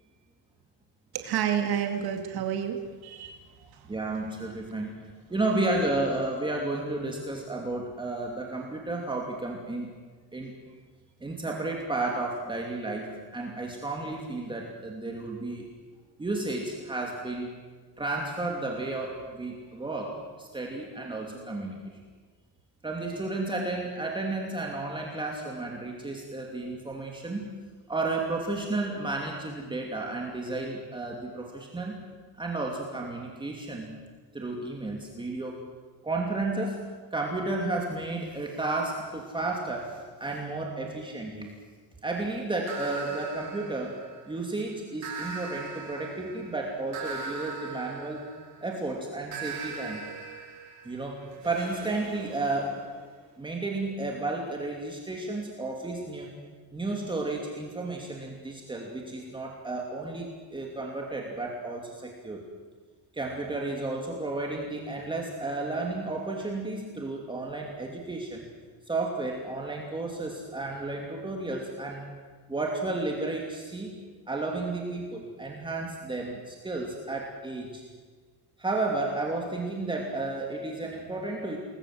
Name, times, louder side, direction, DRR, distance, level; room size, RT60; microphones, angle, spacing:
voice 1, 1.1-2.8 3.0-3.4 3.7-3.8, right 9 dB, 65° right, 4 dB, 2.5 m, -29 dB
voice 2, 3.9-9.9 10.3-10.6 11.2-15.7 16.2-17.5 18.0-21.8 22.8-27.5 27.9-32.0 32.4-34.0 34.3-35.6 36.0-36.8 37.1-41.5 42.0-44.0 44.3-48.2 48.6-50.0 50.8-52.8 53.4-56.3 56.7-62.4 63.1-68.5 68.9-72.1 72.5-73.9 74.3-77.8 78.6-81.6, right 2 dB, 10° right, -1 dB, 2.7 m, -32 dB
sound 1, 42.7-44.4 45.0-48.7 49.3-53.0, right 4 dB, 40° right, 7.9 m, -40 dB
28.5 x 21.0 x 7.8 m, 1.5 s
cardioid pair, 170°, 41 cm